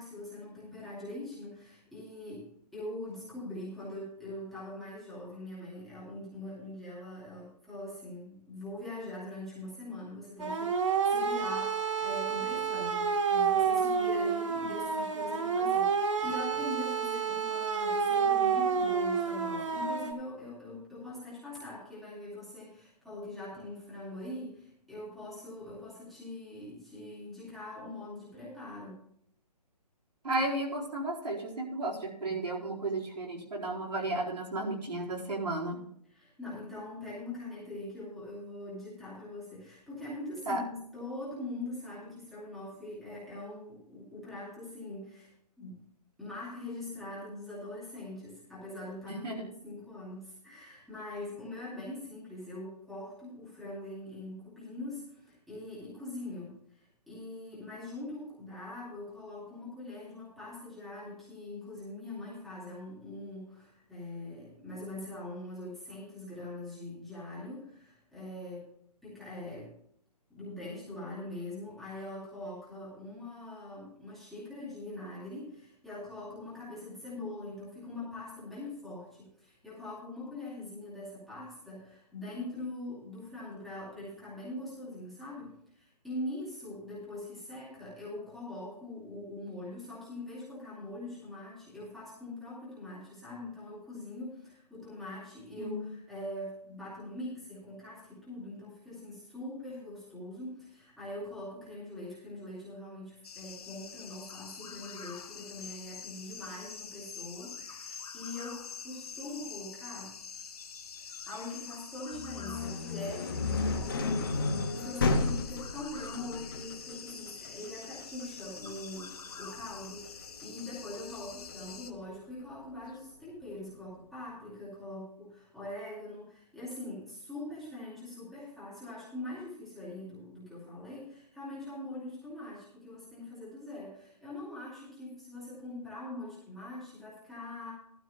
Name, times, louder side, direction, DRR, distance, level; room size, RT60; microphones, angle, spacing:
voice 1, 0.0-29.0 36.1-45.3 45.6-45.8 46.2-68.7 69.0-69.7 70.3-110.2 111.0-113.3 113.7-114.3 114.7-137.7, left 1 dB, ahead, -10 dB, 0.4 m, -43 dB
sound 1, 10.4-20.1, right 6 dB, 50° right, 1.2 m, -29 dB
voice 2, 30.2-35.8 40.5-40.6 49.1-49.4 95.6-95.9, right 2 dB, 90° right, -3 dB, 4.3 m, -33 dB
sound 2, 103.2-121.9, left 6 dB, 65° left, 1.5 m, -46 dB
sound 3, 112.1-121.9, left 3 dB, 35° left, 0.9 m, -34 dB
15.0 x 12.0 x 2.4 m, 0.69 s
hypercardioid pair, 175°, 21 cm